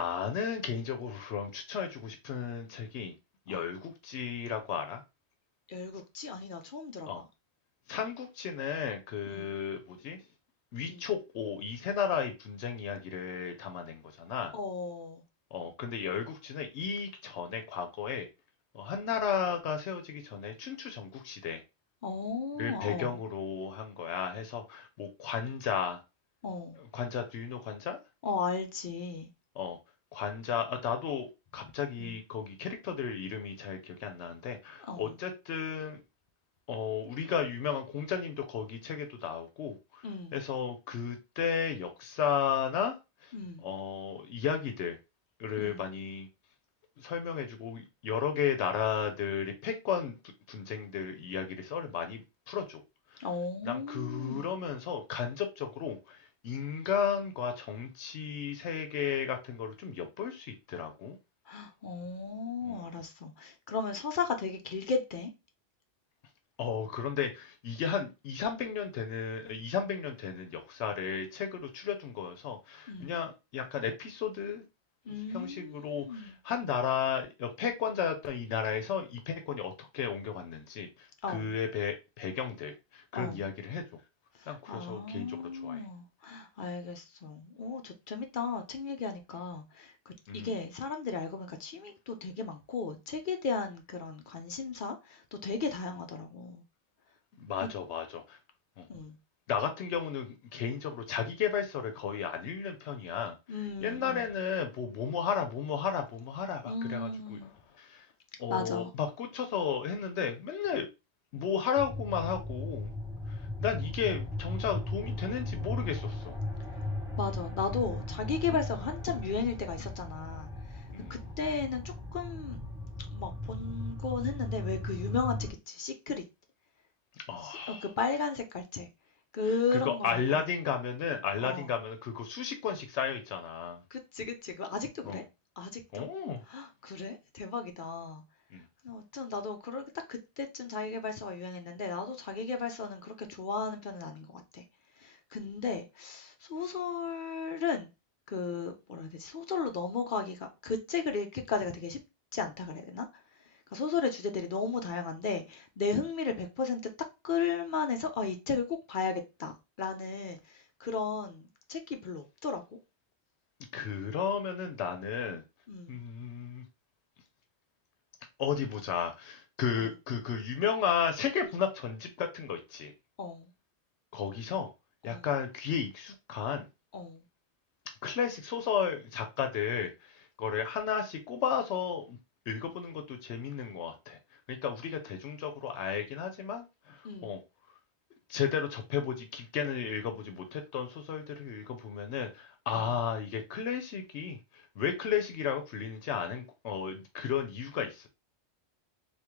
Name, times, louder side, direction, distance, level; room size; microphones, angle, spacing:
voice 1, 0.0-3.1 3.5-5.0 7.1-7.2 7.9-10.2 10.7-14.5 15.5-18.3 18.7-21.6 22.6-26.0 26.9-28.0 29.6-29.8 30.1-36.0 36.7-40.0 40.3-42.9 43.2-43.3 43.6-45.0 45.4-46.3 47.0-50.2 50.5-52.8 53.1-53.2 53.7-61.2 62.6-62.8 66.6-74.6 75.3-83.8 84.5-85.8 90.3-90.5 97.4-98.4 98.8-98.9 99.5-103.4 103.8-107.4 107.8-108.1 108.4-108.8 109.2-110.9 111.3-112.9 113.3-116.4 120.9-121.2 127.3-127.8 129.7-133.8 135.1-135.2 135.9-136.4 138.5-138.6 163.7-165.4 165.9-166.6 168.4-172.9 174.1-174.7 175.0-176.7 178.0-182.2 182.5-184.2 184.5-187.4 188.3-198.1, left 7 dB, 90° left, 0.9 m, -34 dB
voice 2, 5.7-7.3 9.2-9.5 10.9-11.0 14.5-15.2 22.0-23.2 26.4-26.8 28.2-29.3 32.0-32.2 34.9-35.2 40.0-40.4 43.3-43.7 45.6-45.8 53.2-54.5 61.5-65.3 72.9-73.2 75.1-76.4 81.2-81.5 83.1-83.5 84.3-96.6 97.6-97.7 98.9-99.2 103.5-104.3 106.6-107.5 108.5-108.9 116.7-122.6 123.1-126.2 127.4-128.9 129.3-130.5 131.4-131.7 133.9-135.2 135.6-136.1 136.5-138.2 138.8-144.6 145.0-147.9 148.3-152.0 152.3-156.8 157.2-162.8 163.8-163.9 165.7-166.0 169.7-169.9 173.2-173.5 175.0-175.3 176.9-177.2 187.0-187.3 192.7-192.9, left 5 dB, 55° left, 0.6 m, -35 dB
sound 1, 111.8-125.5, left 2 dB, 5° right, 0.8 m, -37 dB
3.5 x 2.4 x 3.0 m
omnidirectional pair, 1.1 m